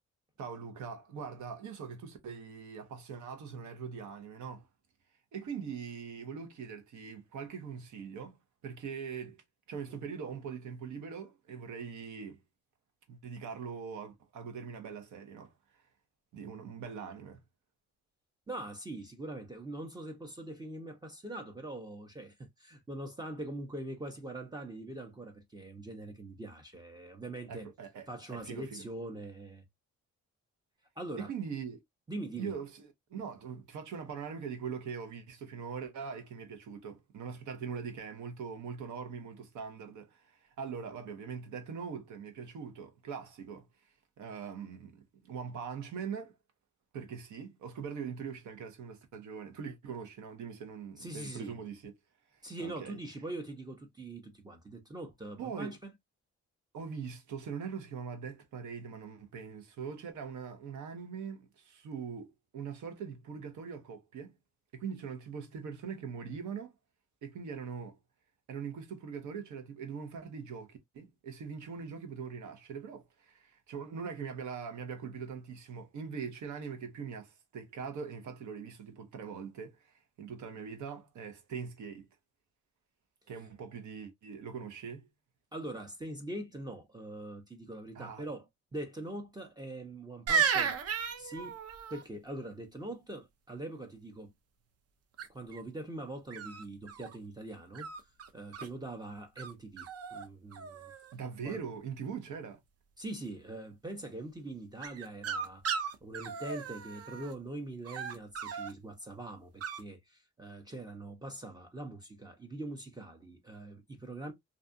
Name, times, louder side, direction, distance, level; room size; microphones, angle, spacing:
voice 1, 0.4-4.6 5.3-8.4 8.6-12.4 13.1-15.5 16.3-17.4 27.5-28.1 28.4-28.8 31.1-31.8 32.4-43.7 44.2-46.3 46.9-51.9 52.6-53.0 55.4-55.7 56.7-64.3 64.7-66.7 67.2-68.0 68.5-82.1 83.3-85.1 87.9-88.3 101.1-102.6, right 6 dB, 80° right, 1.0 m, -42 dB
voice 2, 18.5-27.7 28.1-29.6 31.0-31.3 32.1-32.5 51.0-51.6 52.4-55.9 85.5-88.5 88.7-91.6 91.9-94.3 95.3-100.9 101.4-101.6 103.0-114.3, right 2 dB, 15° right, 0.6 m, -43 dB
sound 1, 90.3-92.0 95.2-95.6 96.3-97.2 97.7-98.7 99.4-99.5 99.8-100.3 100.5-101.1 104.8-107.3 107.8-108.7 109.6-109.8, right 6 dB, 55° right, 0.6 m, -35 dB
2.6 x 2.3 x 2.5 m
cardioid pair, 95°, 29 cm